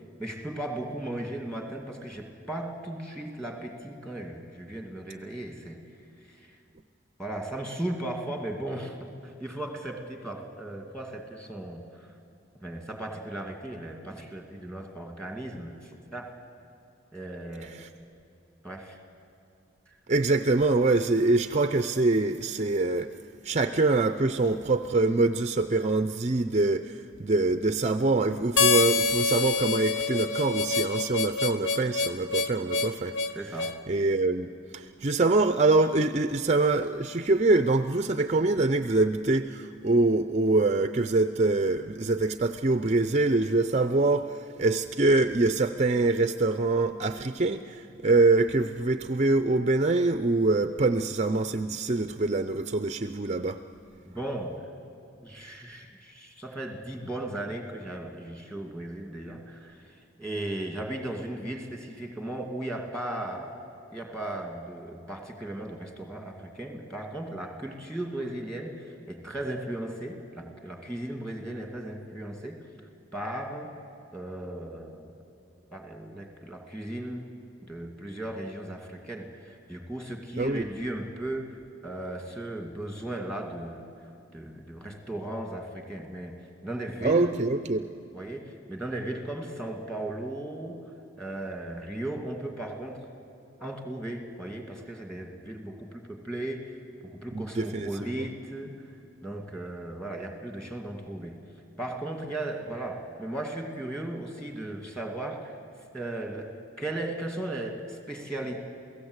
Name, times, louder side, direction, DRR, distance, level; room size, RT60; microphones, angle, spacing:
voice 1, 0.2-5.8 6.3-6.4 7.2-9.0 9.2-11.8 12.6-16.3 17.1-17.9 18.6-19.0 33.3-33.7 54.1-54.7 55.2-59.8 60.2-63.5 63.9-72.6 73.1-73.8 74.1-75.1 75.7-77.3 77.7-81.6 81.8-83.8 84.3-86.4 86.6-87.4 88.1-90.8 91.2-93.0 93.6-96.8 97.0-98.9 99.2-101.4 101.8-105.6 105.9-108.6, right 1 dB, 5° left, 3 dB, 2.3 m, -36 dB
voice 2, 20.1-23.1 23.4-33.2 33.9-53.6 80.4-80.7 87.0-87.8 97.3-98.3, right 3 dB, 35° right, 10 dB, 0.5 m, -24 dB
Harmonica, 28.6-33.8, left 4 dB, 65° left, 0.9 m, -26 dB
28.5 x 17.0 x 8.1 m, 2.5 s
head